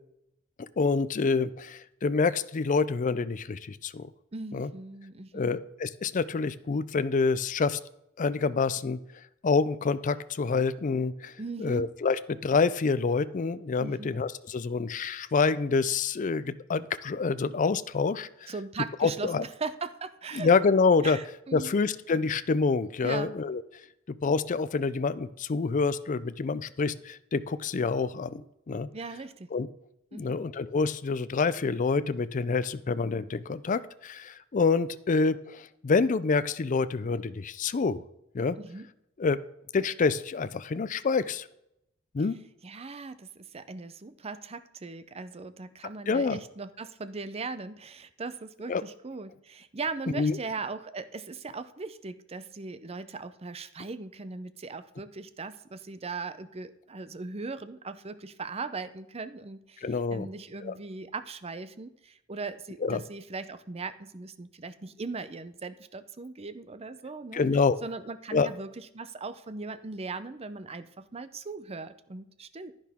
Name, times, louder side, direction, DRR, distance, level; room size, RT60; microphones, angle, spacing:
voice 1, 0.6-4.1 4.5-4.7 5.3-7.8 8.2-9.0 9.4-11.3 11.6-18.5 19.0-19.4 20.3-21.2 21.5-23.6 24.1-28.9 29.5-29.7 30.1-38.0 38.3-38.6 39.2-39.4 39.7-41.5 42.1-42.4 46.1-46.4 48.7-48.8 50.1-50.4 59.8-60.3 60.6-60.7 62.8-63.0 67.3-67.8 68.3-68.5, left 4 dB, 40° left, 15 dB, 0.4 m, -27 dB
voice 2, 4.3-5.6 11.4-11.9 13.8-14.2 18.5-20.5 21.0-21.7 23.0-23.3 28.9-29.5 30.1-30.4 38.6-38.9 42.6-59.8 60.1-67.4 67.8-72.7, right 4 dB, 30° right, 12 dB, 0.6 m, -39 dB
10.5 x 10.5 x 3.6 m, 0.81 s
head